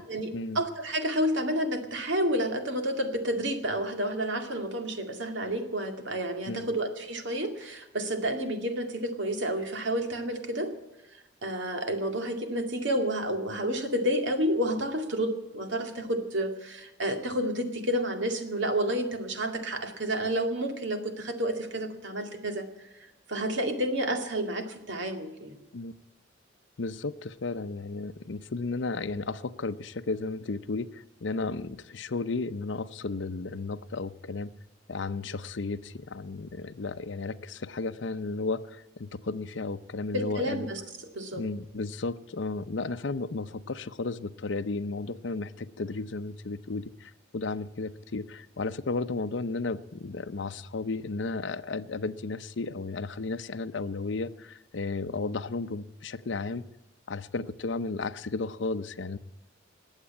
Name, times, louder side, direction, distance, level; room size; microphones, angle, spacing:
voice 1, 0.1-10.7 11.4-22.7 23.0-25.6 40.1-40.8 41.1-41.4, right 1 dB, 70° right, 2.2 m, -30 dB
voice 2, 26.8-34.5 34.9-40.7 41.3-56.7 57.1-59.2, left 3 dB, 70° left, 0.6 m, -34 dB
20.5 x 8.2 x 8.5 m
head